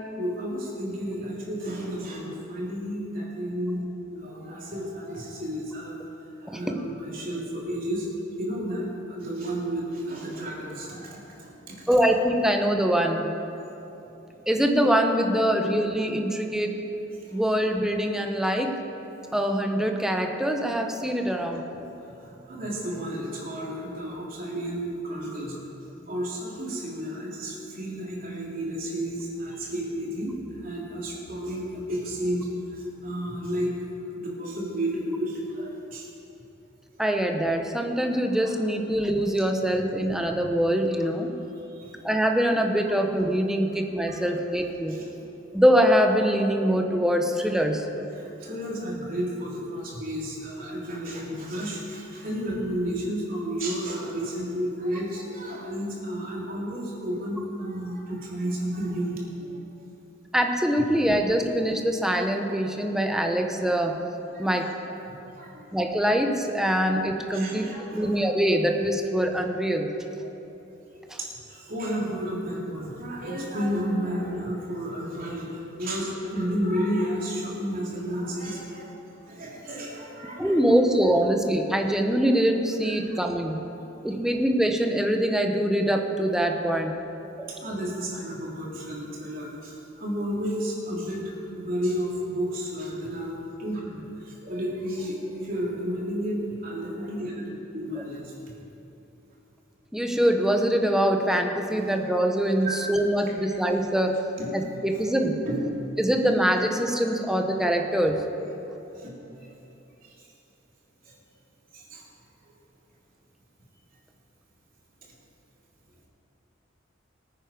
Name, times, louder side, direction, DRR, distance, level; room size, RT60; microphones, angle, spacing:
voice 1, 0.2-3.8 4.1-6.0 6.4-8.0 8.4-11.7 13.8-13.9 17.3-17.4 22.0-25.5 26.1-33.7 34.2-36.0 36.9-37.0 38.4-38.5 41.7-41.9 44.1-44.4 44.9-45.0 48.1-59.6 64.3-64.6 65.3-65.7 67.3-68.2 70.2-70.3 71.2-78.9 79.3-80.6 82.8-83.0 83.7-83.8 87.5-98.3 102.6-102.7 104.4-104.5 105.4-105.6 108.9-109.5 111.7-112.0, equal, 50° right, -4 dB, 3.3 m, -32 dB
voice 2, 11.9-13.3 14.5-16.8 17.3-18.8 19.3-21.7 37.0-41.3 42.0-45.0 45.5-47.9 60.3-64.0 64.4-64.7 65.7-67.7 67.9-69.9 71.1-71.2 80.4-83.6 84.0-86.9 87.4-87.5 99.9-104.2 104.5-105.4 106.0-108.2, equal, 5° right, 3 dB, 0.9 m, -24 dB
19.0 x 9.3 x 5.1 m, 3.0 s
head